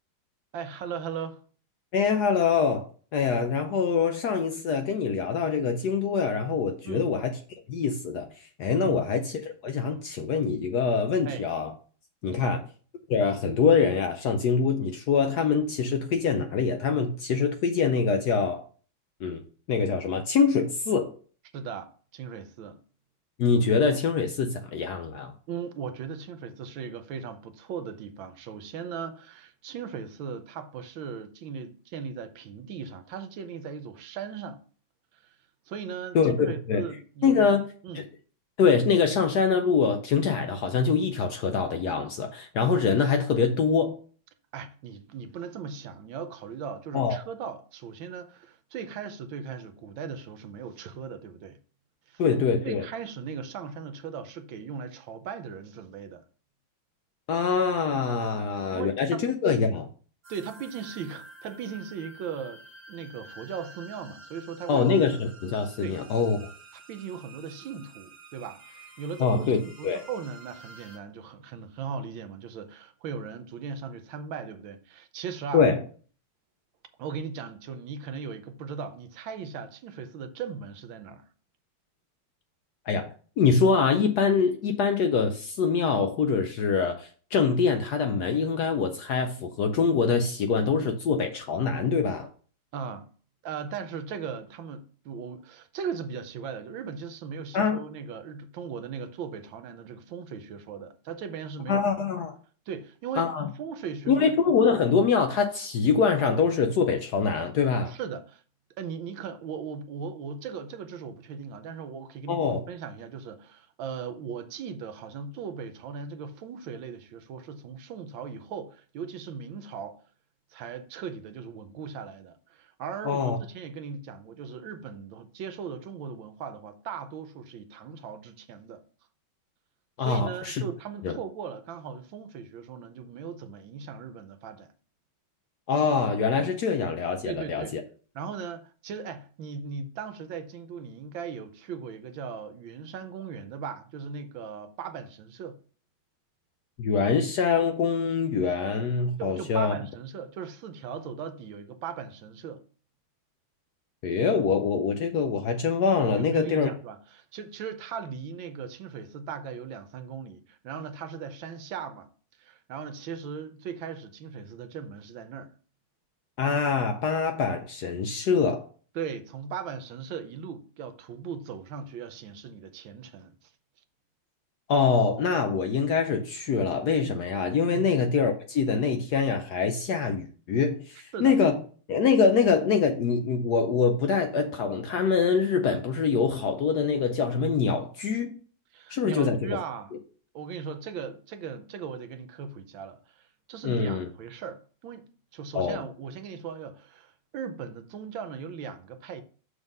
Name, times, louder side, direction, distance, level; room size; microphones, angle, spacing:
voice 1, 0.5-1.4 6.8-7.1 8.8-9.1 11.2-11.5 12.3-12.6 21.5-22.8 25.5-34.6 35.1-35.3 35.7-37.5 37.8-38.0 44.5-51.6 52.1-52.2 52.6-56.2 58.3-58.5 58.7-59.2 60.3-62.6 62.9-64.9 65.8-66.0 66.7-75.7 77.0-81.3 92.7-93.1 93.4-102.0 102.7-103.3 103.6-104.3 107.9-108.4 108.8-120.0 120.5-128.8 130.0-134.7 137.2-137.8 138.1-145.6 149.2-152.6 156.1-162.1 162.4-165.5 168.9-173.5 177.7-177.9 181.1-181.4 188.7-189.9 190.3-199.2, right 6 dB, 75° right, 1.4 m, -38 dB
voice 2, 1.9-2.9 3.1-7.3 7.7-11.7 12.2-12.6 13.1-18.6 19.2-21.1 23.4-25.3 36.1-36.8 37.2-37.7 37.9-38.0 38.6-44.0 46.9-47.2 52.2-52.8 57.3-59.9 64.7-66.5 69.2-70.0 75.5-75.8 82.9-92.3 97.5-97.8 101.7-102.3 103.2-103.5 104.1-107.9 112.3-112.7 123.0-123.4 130.0-130.6 131.0-131.1 135.7-137.8 146.8-149.7 154.0-156.7 166.4-168.7 174.7-181.6 181.9-188.4 188.9-189.5 193.6-194.1 195.5-195.8, left 5 dB, 70° left, 1.0 m, -24 dB
sound 1, 60.2-71.0, right 2 dB, 40° right, 1.6 m, -50 dB
6.2 x 3.8 x 5.2 m
omnidirectional pair, 2.2 m